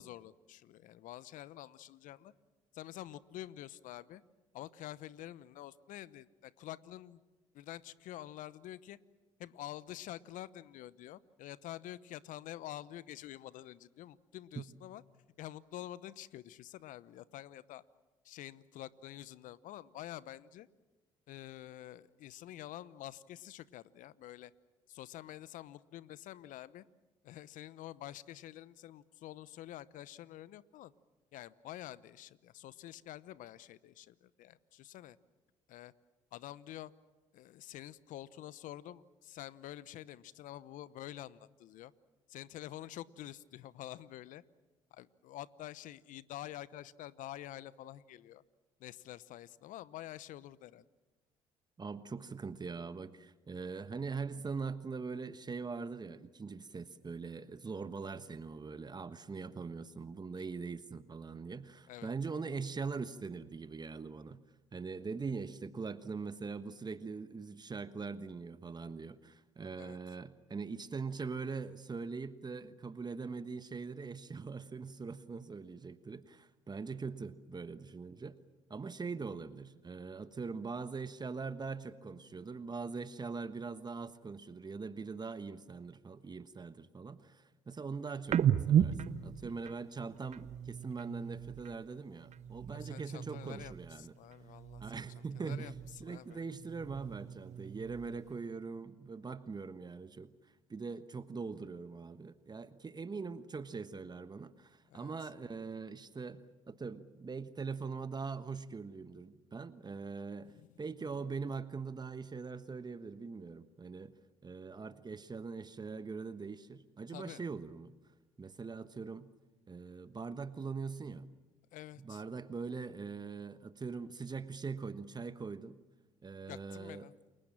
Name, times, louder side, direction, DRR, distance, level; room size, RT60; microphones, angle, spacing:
voice 1, 0.0-2.3 2.7-4.2 4.5-7.2 7.5-9.0 9.4-15.0 15.4-17.8 18.2-20.7 21.3-24.5 24.9-26.8 27.2-30.9 31.3-35.2 35.7-35.9 36.3-36.9 37.3-41.9 42.3-44.4 44.9-48.4 48.8-50.9 61.9-62.1 69.8-70.0 92.7-95.0 95.4-96.4 104.9-105.3 110.4-110.7 111.1-111.2 117.1-117.4 121.7-122.2 126.5-127.1, left 13 dB, 65° left, 19 dB, 0.9 m, -48 dB
voice 2, 51.8-64.4 64.7-78.4 78.7-88.4 88.7-94.1 94.8-95.7 96.0-100.3 100.7-114.1 114.4-117.9 118.4-119.3 119.7-121.3 122.0-125.8 126.2-127.1, right 4 dB, 30° right, 12 dB, 1.3 m, -42 dB
sound 1, 88.3-91.8 92.2-94.0 94.3-96.1 96.5-98.3, right 9 dB, 50° right, 1.1 m, -36 dB
29.5 x 22.0 x 7.5 m, 1.2 s
hypercardioid pair, 60°, 15 cm